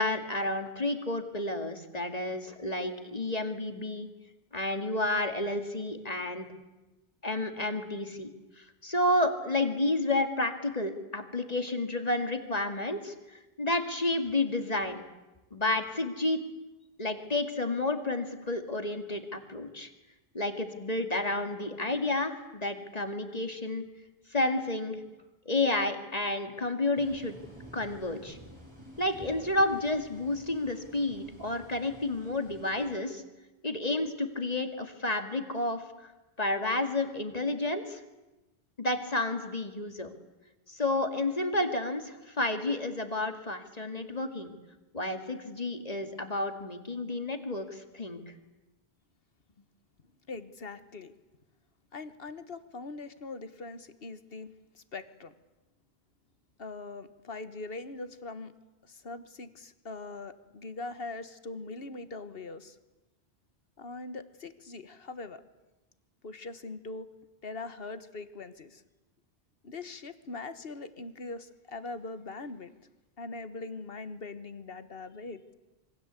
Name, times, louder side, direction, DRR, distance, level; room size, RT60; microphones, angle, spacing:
voice 1, 0.0-4.1 4.5-6.5 7.2-13.1 13.6-15.0 15.5-16.4 17.0-19.9 20.3-23.8 24.3-25.0 25.5-27.4 27.7-28.4 29.0-33.2 33.6-36.1 36.4-38.0 38.8-40.1 40.7-44.5 44.9-48.2, left 2 dB, 35° left, 6 dB, 2.3 m, -31 dB
sound 1, 26.9-32.9, equal, 25° right, 6.6 m, -51 dB
voice 2, 50.3-51.1 51.9-55.3 56.6-58.5 58.8-62.8 63.8-65.4 66.2-67.1 67.4-68.8 69.6-72.7 73.2-75.5, left 3 dB, 65° left, 11 dB, 1.7 m, -42 dB
27.5 x 23.5 x 8.3 m, 1.1 s
omnidirectional pair, 1.1 m